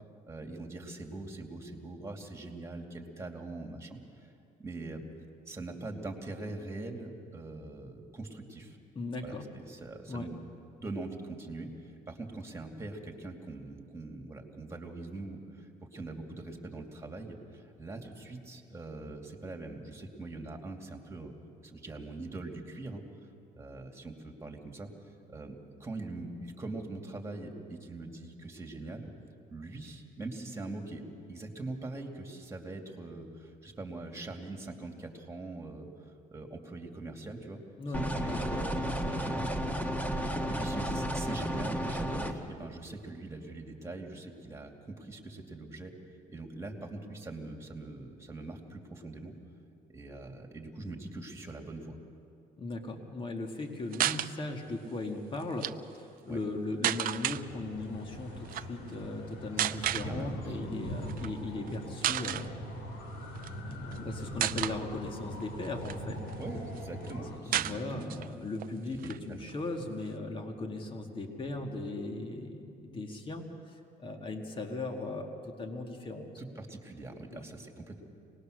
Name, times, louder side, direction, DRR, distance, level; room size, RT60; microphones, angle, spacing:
voice 1, 0.3-4.3 4.6-5.0 5.5-8.8 9.2-9.4 9.6-10.4 10.8-11.7 12.1-21.3 21.6-23.0 23.6-24.9 25.3-29.1 29.5-31.0 31.3-37.6 37.9-38.5 39.0-39.5 40.5-45.9 46.3-49.3 49.9-51.9 56.3-56.4 59.5-60.6 66.4-68.1 69.3-69.5 76.4-78.0, right 2 dB, 15° right, 2 dB, 2.6 m, -42 dB
voice 2, 9.0-9.4 10.1-10.3 37.8-38.7 39.0-39.1 52.6-55.7 55.9-62.5 63.6-66.2 67.4-76.3 77.3-77.4, left 2 dB, 30° left, 3 dB, 2.2 m, -38 dB
sound 1, 37.9-42.3, equal, 10° left, 1.7 m, -32 dB
sound 2, 53.9-54.3 55.4-55.7 56.8-57.4 58.4-58.6 59.6-60.1 61.1-61.3 61.7-61.8 62.0-62.5 63.3-64.0 64.4-64.8 65.4-66.4 66.8-66.9 67.0-67.1 67.5-68.3 68.6-68.7 69.0-70.1, right 12 dB, 60° right, 0.6 m, -32 dB
sound 3, 57.0-67.4, equal, 85° left, 2.9 m, -42 dB
25.5 x 20.0 x 6.6 m, 2.6 s
cardioid pair, 110°, 17 cm